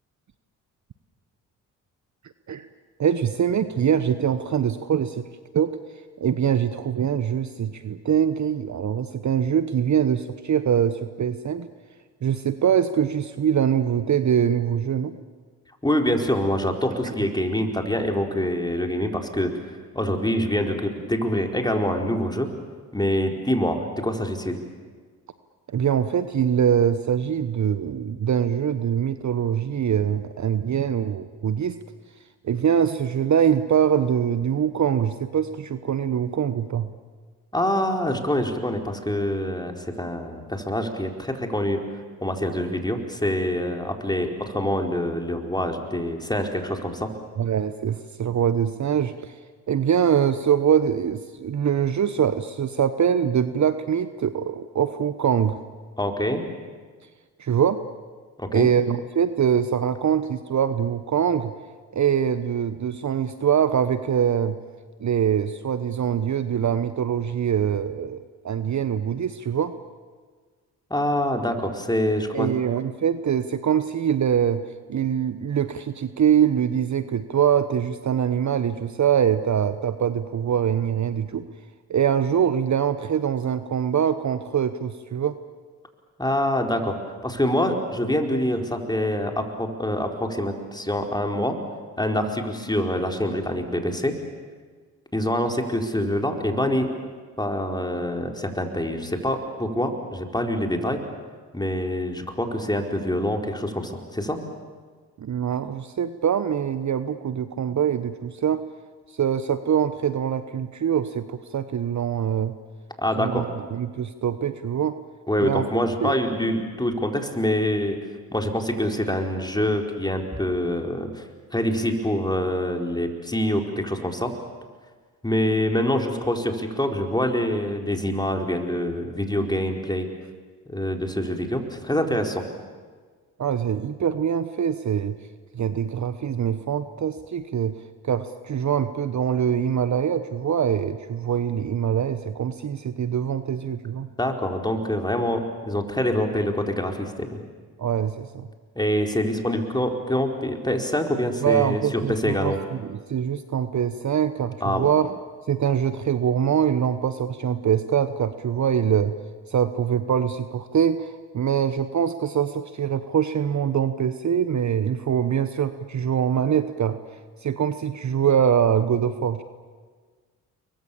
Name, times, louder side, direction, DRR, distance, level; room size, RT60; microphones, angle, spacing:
voice 1, 3.0-5.2 5.5-5.8 6.2-11.7 12.2-15.2 25.7-31.8 32.4-36.9 47.4-49.4 49.7-55.6 57.4-57.8 58.5-61.5 61.9-64.5 65.0-69.7 72.3-74.6 74.9-81.5 81.9-85.4 105.2-108.6 109.1-112.6 113.2-113.5 113.7-115.0 115.4-115.7 116.0-116.1 133.4-135.2 135.5-137.7 138.0-144.1 147.8-148.5 151.4-152.5 152.8-155.1 155.5-159.1 159.5-167.0 167.4-169.4, right 8 dB, 40° right, 12 dB, 1.1 m, -23 dB
voice 2, 15.8-22.5 22.9-24.6 37.5-41.8 42.2-47.1 56.0-56.4 58.4-58.7 70.9-72.5 86.2-87.0 87.2-91.6 92.0-94.2 95.1-96.9 97.4-101.0 101.5-104.4 113.0-113.5 115.3-118.0 118.3-121.2 121.5-124.3 125.2-130.1 130.7-132.4 144.2-147.4 148.8-152.6 154.6-154.9, left 1 dB, 10° left, 3 dB, 4.4 m, -25 dB
29.5 x 23.5 x 7.2 m, 1.5 s
hypercardioid pair, 45°, 44 cm